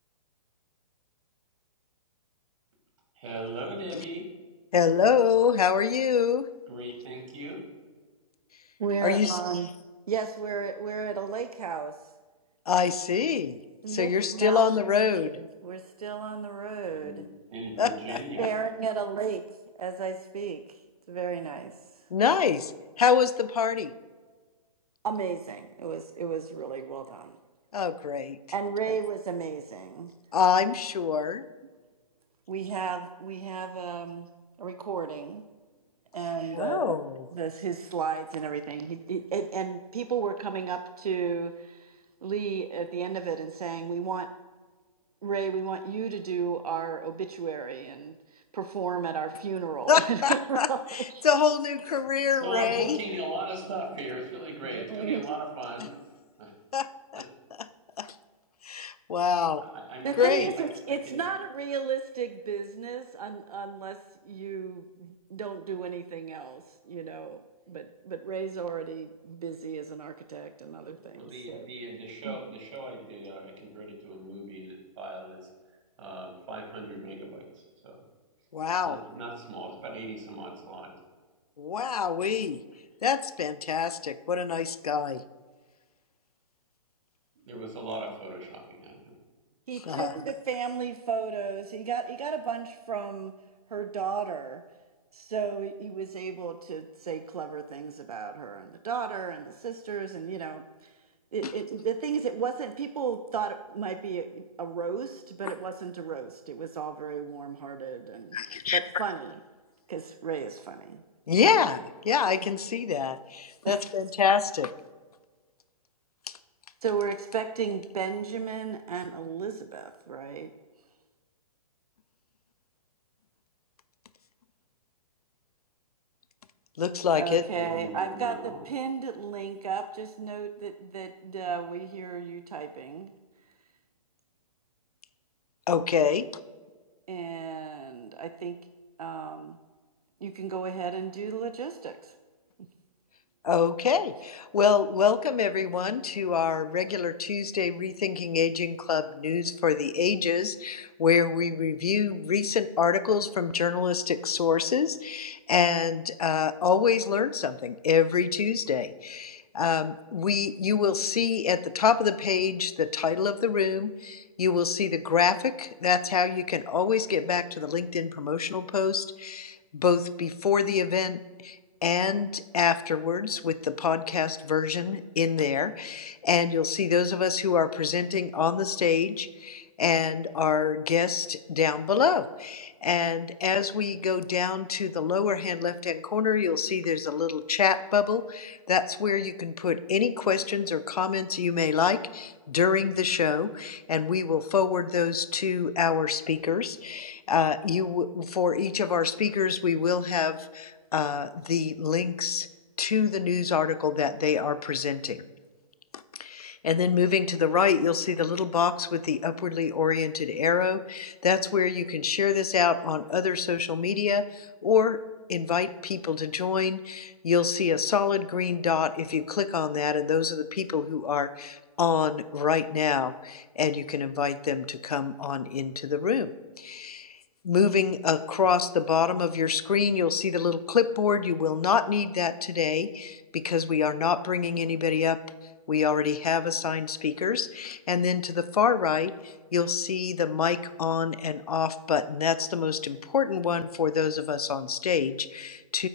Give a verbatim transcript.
Hello, Debbie. Hello, how are you? Great, thank you. We're, are you? Um, yes, we're we're at a lake house. I see. So you're still on the road. We're still on the road. In Virginia. Staring at a lake as I speak. It's very nice. Nice. How was the party? Amazing. It was it was really well done. Oh, great. And Ray was amazing. I'm sure. We have we have um, a recording, and oh. uh, this, his slides and everything. He, he, it, and people were coming up to Lee at the end of it and saying, "We want Ray, we want you to do our obituary and perform at our funeral." It's a whole new career, well, Ray. We're teaching a lot of stuff here. It's really great. It's going to be a lot of fun. Wow. The Great. Thing is, it's, it's not a realistic business un, unless you don't do anything else, you know. But but Ray's already busy as an architect and other things. The so. the, the show the show I did, uh, I converted to a movie. The file is uh, five hundred megabytes. So wow. Not, not small. It's about eighty some odd slides. Wowee. That's fantastic. What a nice guy. There was a lot of photoshopping. He took the family photos. He got he got a bunch from her daughter, so he was able to say clever things about her and the daughter and the sisters. And you know, it, it, the thing is, it wasn't. People thought it might be a, a roast, but it wasn't a roast. It was all very warm-hearted and but funny, because Ray is funny. Yeah, yeah, I can see that. That's fantastic. So we're expecting Benjamin and Elizabeth, right? Looks like okay. it. Okay, I've got the pinned link up. Just note that, that uh, we hear you typing. Okay. And I think um, you can go ahead and do the logistics. Okay. Well, welcome everyone to our regular Tuesday Rethinking Aging Club News for the Ages, where we review recent articles from journalistic sources and uh, always learn something every Tuesday. Um, we, you will see at the top of the page the title of the room. You will see the graphic. That's how you can always get back to the LinkedIn promotional post, both before the event and afterwards with the podcast version in there. And you'll see those of us who are presenting on the stage and our guest down below. And as we go down to the lower hand left-hand corner, you'll see there's a little chat bubble. That's where you can put any questions or comments you may like during the show, and we will forward those to our speakers. Uh, you, for each of our speakers, we will have Uh, the links to the news article that they are presenting. And then moving to the right, you'll see the little box with the upwardly oriented arrow. That's where you can share this out on other social media or invite people to join. You'll see a solid green dot if you click on that, and those are the people who are on right now, and you can invite them to come on into the room. Moving across the bottom of your screen, you'll see the little clipboard. You will not need that today because we are not bringing anybody up. We already have assigned speakers. And then to the far right, you'll see the mic on and off button. That's the most important one for those of us on stage to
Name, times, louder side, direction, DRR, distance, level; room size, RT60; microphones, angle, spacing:
voice 1, 3.2-4.2 6.7-7.6 16.9-17.2 17.5-18.5 52.3-55.9 56.4-56.5 57.1-57.2 59.6-61.3 71.1-75.5 76.0-78.0 78.8-80.9 87.4-89.2 127.5-128.6, right 2 dB, 55° right, 1 dB, 2.3 m, -39 dB
voice 2, 4.7-6.5 9.0-9.4 12.7-13.6 13.9-15.3 17.8-18.5 22.1-22.7 23.0-23.9 27.7-28.4 30.3-31.4 36.5-37.2 49.9-50.7 51.2-53.0 56.7-56.9 57.1-57.2 58.0-58.1 58.6-59.6 60.2-60.5 78.5-79.0 81.6-82.6 83.0-85.2 89.8-90.1 101.4-101.5 105.4-105.5 108.3-108.8 111.3-114.7 126.8-127.4 135.7-136.3 143.4-202.5 202.8-205.2 206.1-215.0 215.3-226.3 226.6-227.2 227.4-235.2 235.7-245.9, left 7 dB, 80° left, 15 dB, 0.5 m, -26 dB
voice 3, 8.8-9.7 10.1-12.1 13.8-17.3 18.1-20.8 21.1-22.1 25.0-27.4 28.5-30.1 32.5-34.3 34.6-35.4 36.1-36.9 37.3-44.3 45.2-51.4 51.8-52.0 52.5-52.7 53.7-53.8 54.6-55.3 60.0-67.4 67.7-71.7 72.2-72.4 89.7-93.3 93.7-94.6 95.1-101.0 101.3-108.4 108.7-109.4 109.9-111.0 112.5-112.6 113.6-113.9 116.8-120.5 127.1-133.2 137.1-138.6 139.0-139.6 140.2-142.1 144.2-144.3, right 6 dB, 80° right, 9 dB, 0.5 m, -34 dB
8.7 x 8.4 x 2.4 m, 1.4 s
figure-of-eight pair, 125°, 19 cm